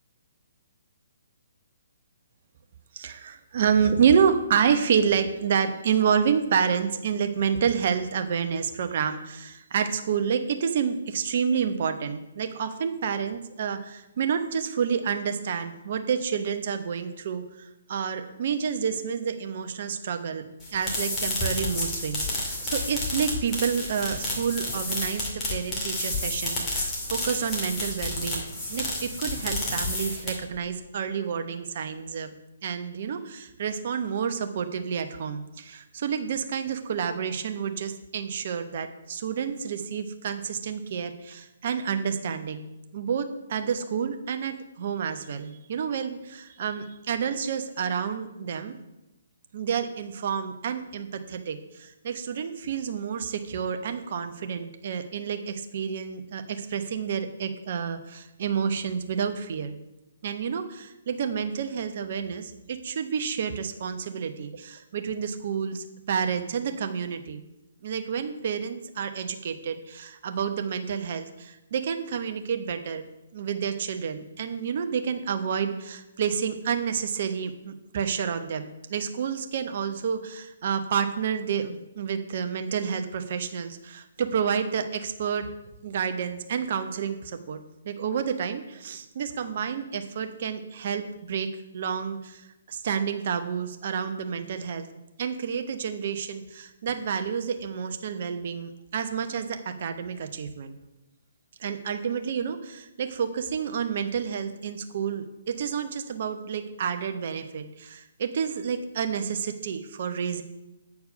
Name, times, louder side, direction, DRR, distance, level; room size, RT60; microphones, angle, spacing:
voice 1, 2.9-20.5 20.7-32.3 32.6-42.6 42.9-48.8 49.5-59.8 60.2-67.4 67.8-73.1 73.3-85.5 85.8-92.4 92.7-94.9 95.2-100.8 101.6-110.4, right 7 dB, 50° right, 7 dB, 0.9 m, -29 dB
sound 1, 20.6-30.6, left 1 dB, 20° left, 2.4 m, -30 dB
8.3 x 4.6 x 6.6 m, 0.94 s
figure-of-eight pair, 130°, 0 cm